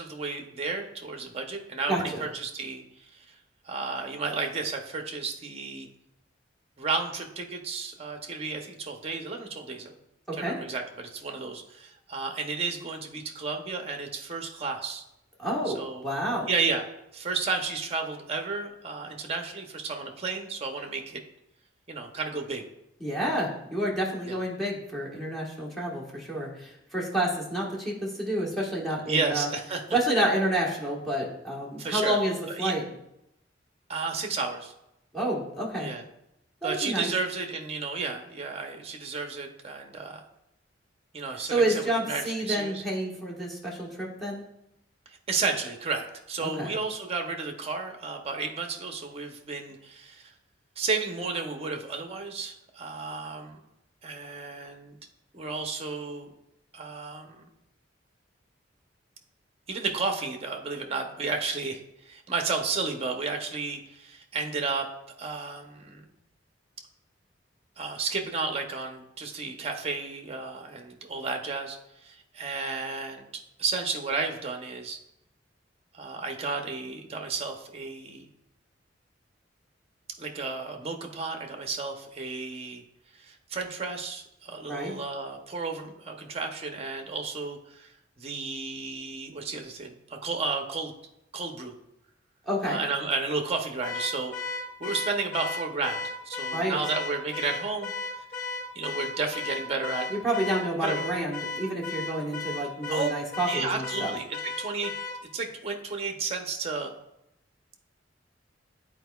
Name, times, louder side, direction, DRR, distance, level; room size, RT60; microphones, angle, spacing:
voice 1, 0.0-3.3 3.6-5.9 6.8-9.9 10.3-15.0 15.7-16.0 16.5-16.8 17.1-21.2 21.9-22.6 24.3-24.4 29.1-29.8 31.8-32.2 32.5-32.7 33.9-34.7 35.8-36.0 36.6-40.2 41.1-42.8 45.3-50.3 50.8-53.6 54.0-55.0 55.3-56.3 56.7-57.4 59.7-64.9 65.2-66.0 67.8-73.2 73.6-75.0 75.9-78.3 80.2-82.8 83.1-87.9 88.2-90.9 91.3-91.7 92.6-97.9 98.7-100.1 100.8-101.1 102.9-103.2 103.5-104.9 105.3-106.9, right 4 dB, 35° right, 4 dB, 0.7 m, -32 dB
voice 2, 1.9-2.2 10.3-10.6 15.4-16.5 23.0-29.5 29.9-32.8 35.1-35.9 36.6-37.1 41.4-44.4 46.4-46.7 84.7-85.0 92.5-92.8 96.5-96.8 100.1-104.1, right 1 dB, ahead, -4 dB, 1.3 m, -29 dB
Car / Alarm, 93.8-105.2, left 3 dB, 45° left, 0.6 m, -35 dB
9.9 x 4.4 x 2.3 m, 0.84 s
head